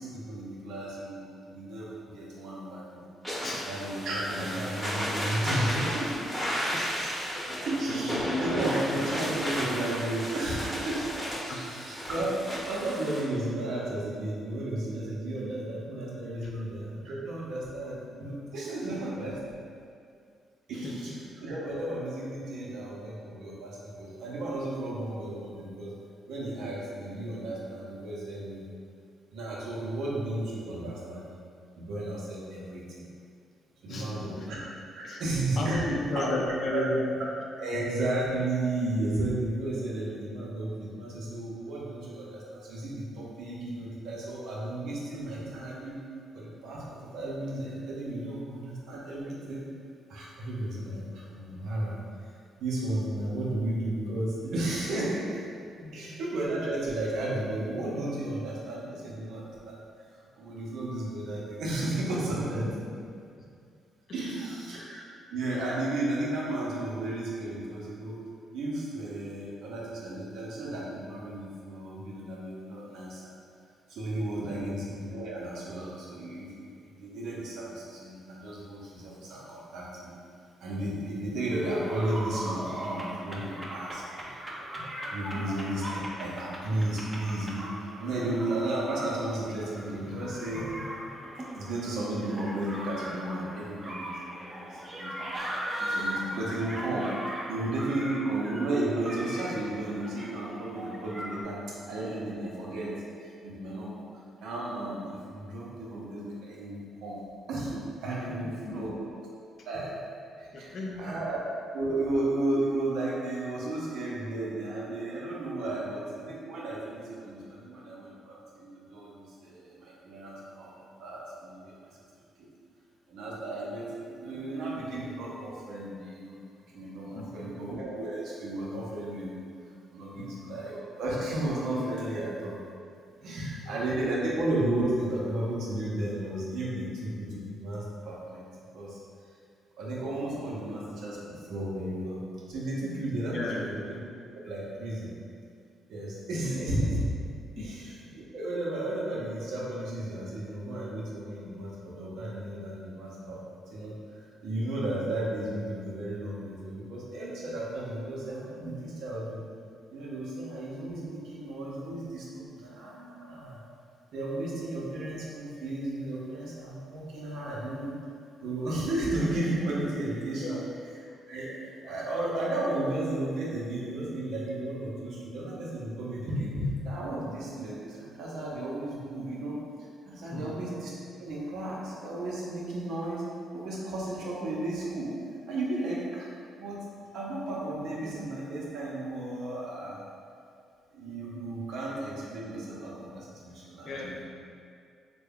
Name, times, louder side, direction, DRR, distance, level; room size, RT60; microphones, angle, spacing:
voice 1, 0.0-3.1 3.6-6.2 7.3-11.1 11.4-19.4 20.7-25.9 26.3-28.6 29.3-31.2 31.8-33.1 33.8-34.6 34.9-36.4 36.7-37.0 37.5-46.0 46.3-49.7 50.1-51.9 52.6-55.4 55.9-59.8 60.4-62.7 64.1-65.0 65.3-68.2 68.5-73.3 73.9-80.1 80.6-84.4 84.8-84.9 85.1-90.8 91.5-97.1 97.5-104.0 104.4-107.2 107.5-108.9 109.7-110.0 110.4-111.4 111.7-121.9 122.4-122.5 123.1-126.4 126.7-129.4 129.9-132.6 133.2-138.5 138.7-139.0 139.8-142.2 142.5-144.0 144.4-145.1 145.9-147.1 147.6-153.4 153.7-159.4 159.9-163.6 164.1-167.9 168.4-170.6 171.3-179.6 180.0-180.9 181.2-183.2 183.5-185.1 185.5-186.3 186.6-186.8 187.1-190.0 190.9-194.2, right 1 dB, 80° right, -5 dB, 0.7 m, -33 dB
sound 1, 3.2-13.2, equal, 5° left, 0.9 m, -33 dB
voice 2, 6.7-7.1 7.9-8.3 11.5-11.7 16.4-16.5 19.2-19.4 20.8-21.2 33.9-34.5 35.0-35.2 35.6-37.0 55.8-56.2 63.5-63.6 64.1-64.5 74.5-74.7 85.3-85.6 108.3-109.2 110.5-111.1 127.1-127.3 130.1-130.6 143.3-143.7 146.4-146.5 147.5-147.7 170.4-170.7 180.3-180.6 193.8-194.2, left 2 dB, 55° left, -1 dB, 0.5 m, -36 dB
sound 2, 81.5-101.4, equal, 20° right, 0.5 m, -38 dB
3.3 x 2.2 x 3.6 m, 2.3 s
cardioid pair, 90°, 0 cm